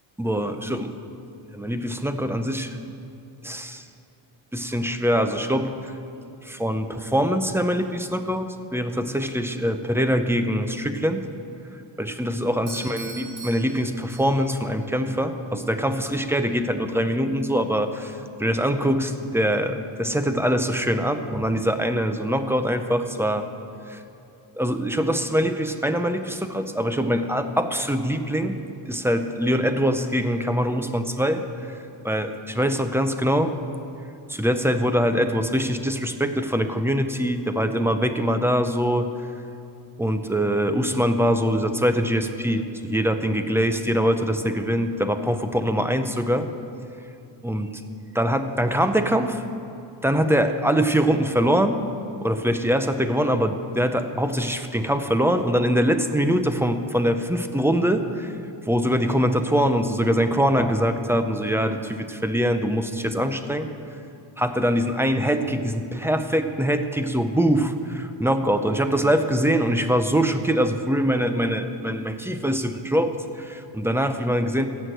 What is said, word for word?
Boah, schon ja, mein Lieblings-Knockout an sich ist bisschen schwer. Also, ich glaube, von Performance her mein Lieblings-Knockout wäre tatsächlich, äh, Pereira gegen Strickland, weil ich finde, das ist auch an sich mein Lieb meine Lieblings-Performance von einem Kämpfer. Also, der Kampf ist richtig geil, der geht halt nur drei Minuten so, aber wenn du das anguckst, der der settet alles so schön ab und dann dieser eine so Knockout einfach, das war also, ich glaube, das ist mein Lieblings einer meiner Lieblings-Knockouts, aber ich glaube, mein a absolut Liebling ist halt Leon Edwards gegen Kamaru Usman zwei, weil ich weiß noch ganz genau, zu der Zeit wurde halt Edwards richtig disrespected von der Community, der war halt immer weg, immer da so und, äh, Usman war so dieser zweite G S P. So jeder hat den geglaced, jeder wollte, dass der gewinnt, der war Pound for Pound Nummer eins sogar und dann hat dann kam der Kampf, dann hat er alle vier Runden verloren oder vielleicht die erste hat er gewonnen, aber der hat hauptsächlich den Kampf verloren und dann in der letzten Minute vom von der fünften Runde, wo sogar die Kommentatoren und so sogar sein Corner gesagt haben, so: „Ja, der Typ wird verlieren, du musst dich jetzt anstrengen“, hat er dann diesen einen Headkick, diesen perfekten Headkick, so Boof, Knockout. Und ich habe das live gesehen und ich war so schockiert, also for real, meine meine mein mein Kiefer ist so gedroppt und danach, wie man gesehen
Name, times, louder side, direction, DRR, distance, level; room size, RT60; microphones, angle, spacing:
voice 1, 0.2-0.9 1.5-2.8 3.4-3.8 4.5-5.9 6.4-11.2 12.0-23.5 23.9-24.0 24.6-28.6 28.9-31.8 32.0-33.5 34.3-39.1 40.0-46.5 47.4-47.8 48.1-49.4 50.0-51.8 52.2-58.3 58.7-63.7 64.4-74.6, equal, 5° right, 8 dB, 0.6 m, -23 dB
Doorbell, 12.7-14.7, right 4 dB, 30° right, 3.1 m, -41 dB
16.5 x 6.5 x 7.8 m, 2.7 s
cardioid pair, 125°, 50 cm